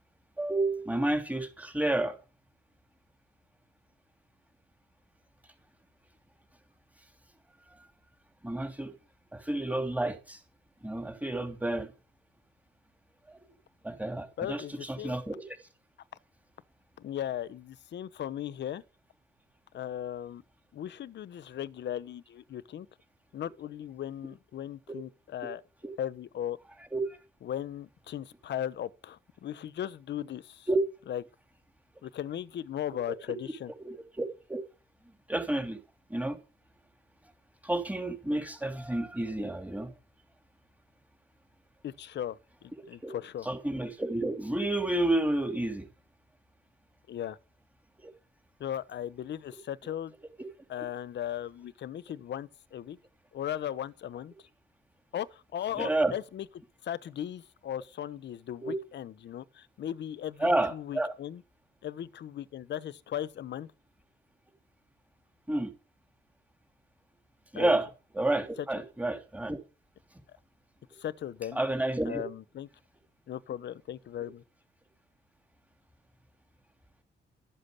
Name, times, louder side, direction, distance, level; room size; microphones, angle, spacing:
voice 1, 0.4-2.2 7.7-7.8 8.4-8.9 9.3-10.4 10.8-11.9 13.3-13.4 13.8-15.6 26.9-27.2 30.7-30.8 33.8-33.9 34.2-34.6 35.0-35.8 36.1-36.4 37.6-39.9 43.0-43.1 43.4-45.9 48.0-48.1 55.7-56.1 58.6-58.7 60.4-61.1 65.5-65.7 67.5-67.9 68.1-69.6 71.5-72.2, right 2 dB, 5° right, 3.0 m, -30 dB
voice 2, 14.4-15.2 17.0-18.8 19.7-20.4 20.7-22.9 23.3-25.6 26.0-26.6 27.4-30.7 31.1-31.2 32.0-33.7 41.8-43.5 47.1-47.4 48.6-50.1 50.7-53.0 53.3-54.3 55.1-56.5 56.8-61.4 61.8-63.7 67.5-67.7 71.0-71.6 72.0-72.7 73.3-74.4, left 10 dB, 65° left, 1.0 m, -37 dB
13.0 x 7.9 x 8.3 m
cardioid pair, 90°, 20 cm